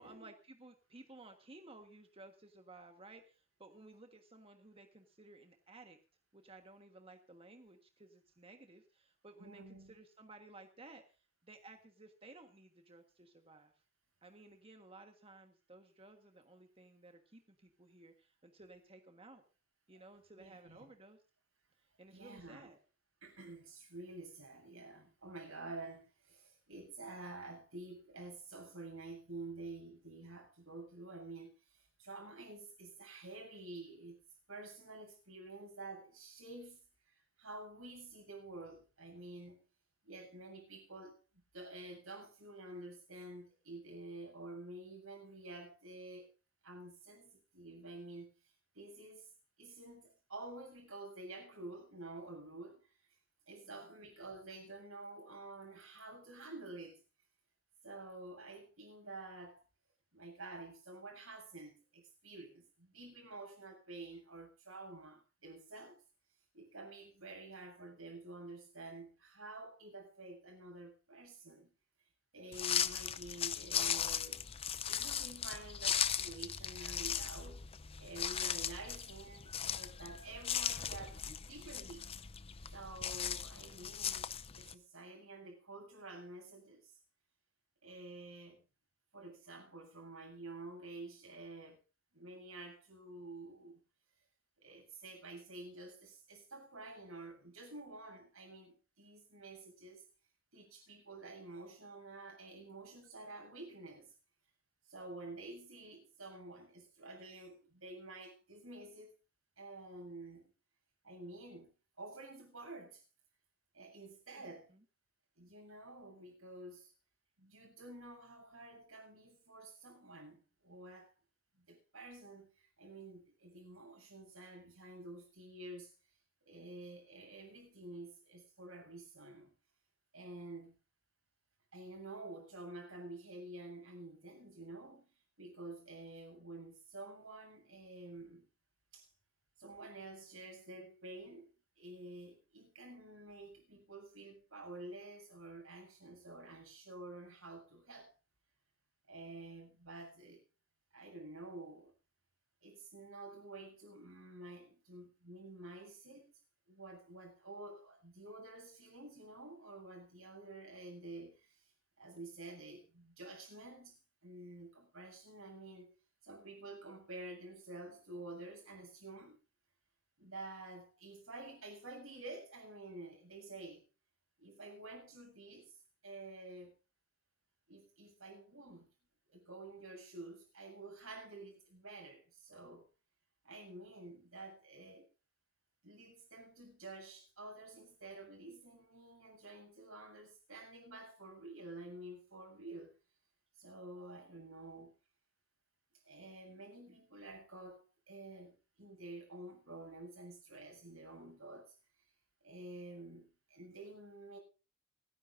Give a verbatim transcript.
I'm like people people on chemo use drugs to survive, right? But when we look at someone who they consider an addict, which I don't even like the language because it's negative, but when they Mm, consider somebody like that, they act as if they don't need the drugs to survive. I mean, again, a lot of times those drugs are the only thing that are keeping people here until they take them out, you know, until they have an yeah, overdose. And it's really yeah. sad. It's really sad. Yeah. Oh my God. And it's a, a deep uh, suffering. I think they they have to go through. I mean, trauma is is a heavy. It's personal experience that shapes how we see the world. I mean, yet many people do, uh, don't fully understand it uh, or may even react uh, unsensitive. I mean, this is isn't always because they are cruel, no, or rude. It's often because they don't know on how to handle it. So I think that, my God, if someone hasn't experienced deep emotional pain or trauma themselves, it can be very hard for them to understand how it affects another person. Eh, Imagine uh, imagine finding that situation without uh, realizing uh, that everyone reacts differently. So I mean, the society and the cultural messages. Uh, for example, from my young age, uh, many are to uh, say by saying just s- stop crying or just move on. I mean, these messages teach people that emotional uh, emotions are a weakness. So when they see someone struggling, they might dismiss it and I mean offering support uh, instead, Hmm. you know, because you don't know how hard it can be for someone, what the person, I mean, the emotions are behind those tears. Uh, everything is, is for a reason. And I don't know, trauma can be heavy and, and intense, you know, because uh, when someone um, someone else shares their pain, eh, it can make people feel powerless or anxious or unsure on how to help. Eh, but eh, I don't know. It's not a way to mi- to minimize it. What what all the others' feelings, you know, or what the other uh, the as we said, the judgment and comparison. I mean, some people compare themselves to others and assume that if I if I did it, I mean, they say if I went through this, uh, if if I would go in your shoes, I will handle it better. So I mean that uh, leads them to judge others instead of listening and trying to understanding, but for real. I mean, for real. So I don't know. Uh, many people are caught uh, in their own problems and stress in their own thoughts um, and they make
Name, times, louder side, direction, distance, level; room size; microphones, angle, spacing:
voice 1, 0.0-6.0 6.3-13.7 14.2-19.4 19.9-21.2 21.8-22.8 53.6-53.8 114.4-114.8 196.9-197.0, right 2 dB, 25° right, 1.4 m, -57 dB
voice 2, 9.4-10.0 20.4-20.9 22.1-22.7 23.2-34.2 34.5-36.8 37.1-39.6 40.0-46.3 46.6-48.3 48.7-49.3 49.6-52.9 53.5-57.0 57.8-59.6 60.1-66.0 66.5-71.7 72.3-74.5 74.9-77.7 78.0-82.1 82.7-87.0 87.8-88.6 89.1-91.8 92.1-93.8 94.6-100.1 100.5-104.1 104.9-109.1 109.6-110.5 111.0-113.0 113.7-114.7 115.4-116.9 117.4-121.1 121.5-125.9 126.5-129.5 130.1-130.8 131.7-138.5 138.9-139.1 139.6-148.1 149.1-150.4 150.9-151.9 152.6-156.4 156.7-161.7 162.0-165.9 166.2-169.4 170.2-173.8 174.4-175.7 176.0-176.7 177.7-178.9 179.3-182.9 183.4-185.1 185.8-192.9 193.6-194.9 196.0-201.7 202.4-204.4, right 2 dB, 90° right, 7.6 m, -50 dB
sound 1, 72.5-84.7, left 8 dB, 30° left, 0.6 m, -38 dB
29.5 x 10.5 x 2.6 m
head